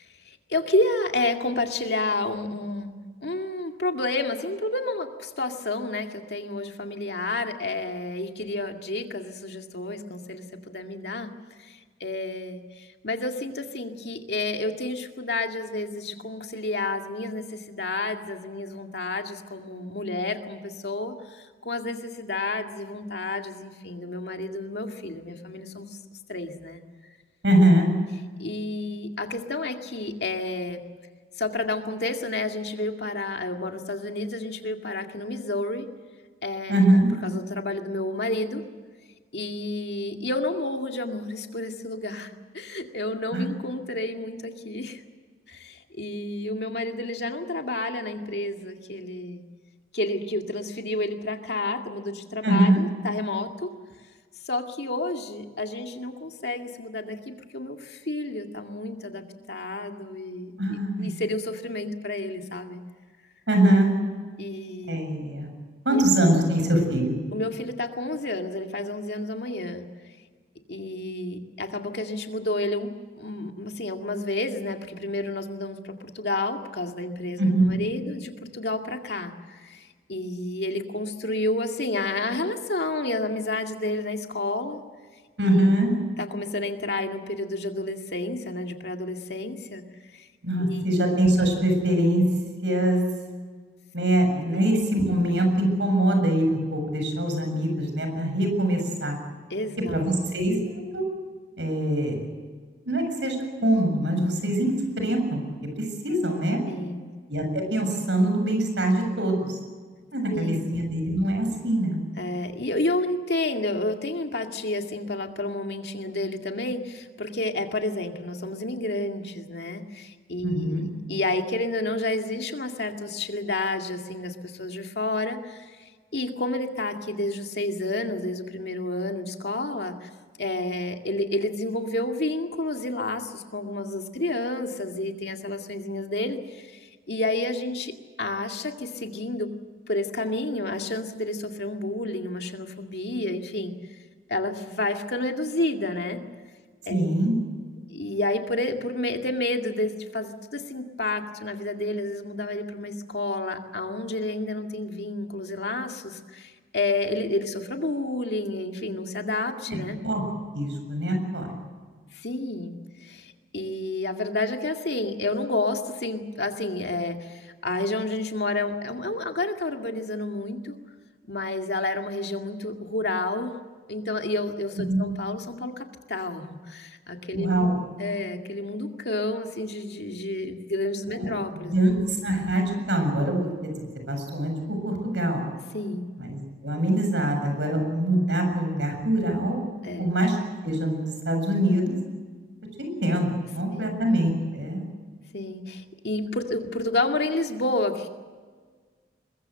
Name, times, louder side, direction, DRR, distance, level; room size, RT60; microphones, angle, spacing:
voice 1, 0.0-2.9 3.2-11.3 11.6-26.0 26.3-26.8 28.4-30.8 31.4-35.9 36.4-38.6 39.3-45.0 45.5-49.4 49.9-53.7 54.5-62.8 64.4-65.0 65.9-66.0 67.3-69.8 70.7-84.8 85.4-85.7 86.2-89.8 90.1-90.3 90.6-90.9 94.5-94.6 99.5-100.1 106.7-107.1 110.3-110.7 112.2-125.7 126.1-130.1 130.4-137.9 138.2-139.5 139.9-143.7 144.3-146.2 146.9-147.1 147.9-160.0 162.1-170.8 171.3-173.6 173.9-177.7 178.0-181.8 185.7-186.1 189.8-190.1 193.7-194.0 195.3-198.1, left 2 dB, 65° left, 4 dB, 2.1 m, -30 dB
voice 2, 27.4-27.9 36.7-37.1 43.3-43.5 52.4-52.8 60.6-61.2 63.5-63.9 64.9-65.5 65.9-67.2 77.4-77.8 85.4-85.9 90.4-92.2 92.6-93.0 93.9-99.2 99.9-101.1 101.6-102.2 102.9-103.4 103.6-105.4 106.0-106.6 107.3-109.4 110.1-112.0 120.4-120.9 146.9-147.3 159.7-160.2 160.5-161.5 174.8-175.1 177.4-177.8 181.1-181.3 181.5-183.7 184.1-185.4 186.2-189.6 190.0-190.4 190.6-191.9 192.8-194.8, right 1 dB, 85° right, 5 dB, 7.3 m, -23 dB
22.5 x 21.0 x 7.8 m, 1.5 s
head